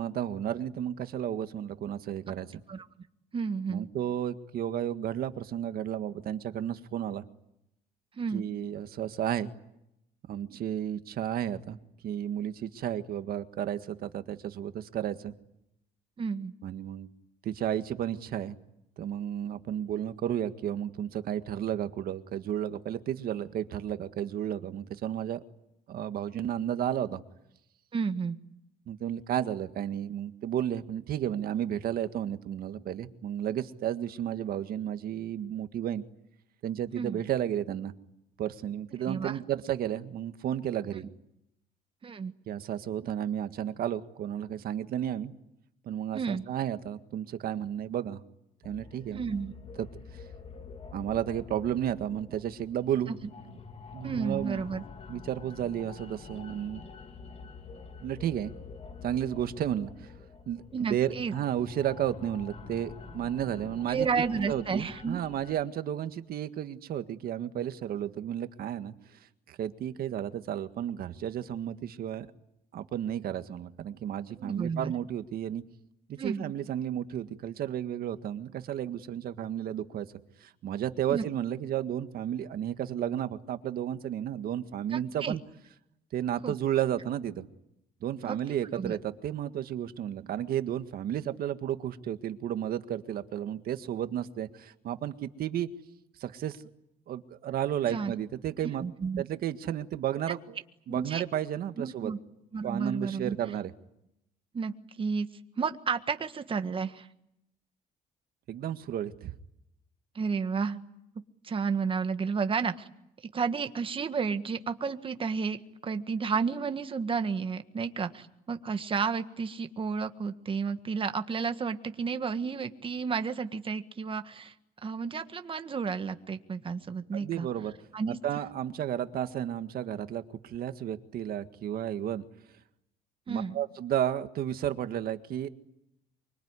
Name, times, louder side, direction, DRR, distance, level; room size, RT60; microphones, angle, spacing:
voice 1, 0.0-2.6 3.7-7.2 8.3-9.5 10.3-11.8 12.0-15.3 16.6-17.1 17.4-18.6 19.0-25.4 25.9-27.2 28.9-36.0 36.6-37.9 38.4-41.0 42.5-45.3 45.8-48.2 48.6-49.2 49.8-49.9 50.1-50.2 50.9-53.1 53.9-54.6 55.1-56.8 58.0-58.5 59.0-60.1 60.5-64.1 64.5-68.9 69.5-72.3 72.7-75.6 76.1-80.1 80.4-85.4 86.1-87.4 88.0-95.7 96.2-96.6 97.1-98.8 99.2-100.6 100.9-102.1 102.6-103.7 108.5-109.3 127.1-127.7 128.1-132.2 133.3-135.5, right 10 dB, 60° right, 10 dB, 1.8 m, -32 dB
voice 2, 3.3-3.9 8.2-8.4 16.2-16.5 27.9-28.4 37.0-37.2 39.1-39.4 42.0-42.3 46.1-46.4 49.1-49.5 53.1-53.2 54.0-54.8 60.7-61.3 63.9-65.2 74.4-74.9 76.2-76.5 81.1-81.2 84.9-85.4 86.4-86.5 88.3-88.4 88.7-89.0 97.9-98.1 98.8-99.2 100.9-101.2 101.8-102.2 102.5-103.4 104.5-105.3 105.6-107.1 110.1-110.8 111.4-112.9 113.3-124.5 124.8-127.5 127.9-128.2 133.3-133.6, right 5 dB, 30° right, 8 dB, 1.6 m, -32 dB
sound 1, 48.6-65.6, left 5 dB, 35° left, 2.4 m, -47 dB
25.0 x 24.5 x 9.8 m, 0.82 s
cardioid pair, 110°, 17 cm